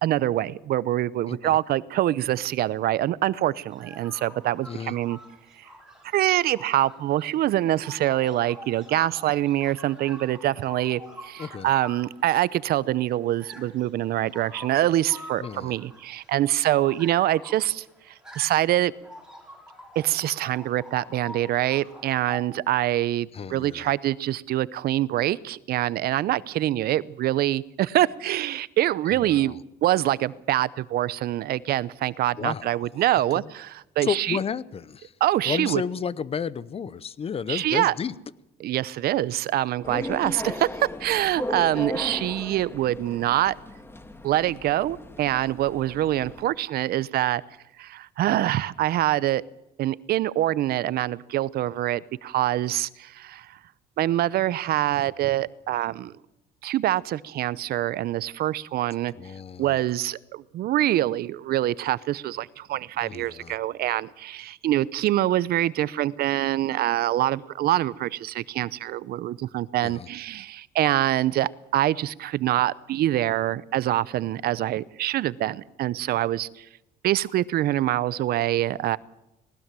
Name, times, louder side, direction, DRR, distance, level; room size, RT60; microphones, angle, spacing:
voice 1, 0.0-5.2 5.6-5.7 6.0-17.8 18.4-18.9 20.0-34.4 35.2-35.8 37.5-37.9 38.6-43.5 44.2-47.4 47.8-49.4 49.8-53.6 54.0-56.1 56.6-59.1 59.6-76.7 77.0-79.0, right 14 dB, 65° right, 20 dB, 0.7 m, -25 dB
sound 1, 3.7-22.4, equal, 5° right, 6.4 m, -47 dB
voice 2, 11.4-11.7 15.4-15.7 23.3-23.9 29.1-29.6 32.4-32.9 33.3-33.5 34.0-35.1 35.5-38.2 59.1-59.8 63.0-63.6 69.8-70.1, left 6 dB, 35° left, 19 dB, 0.8 m, -32 dB
sound 2, 39.8-46.4, left 1 dB, 15° left, 1.9 m, -36 dB
19.0 x 18.0 x 7.6 m, 0.89 s
cardioid pair, 110°, 17 cm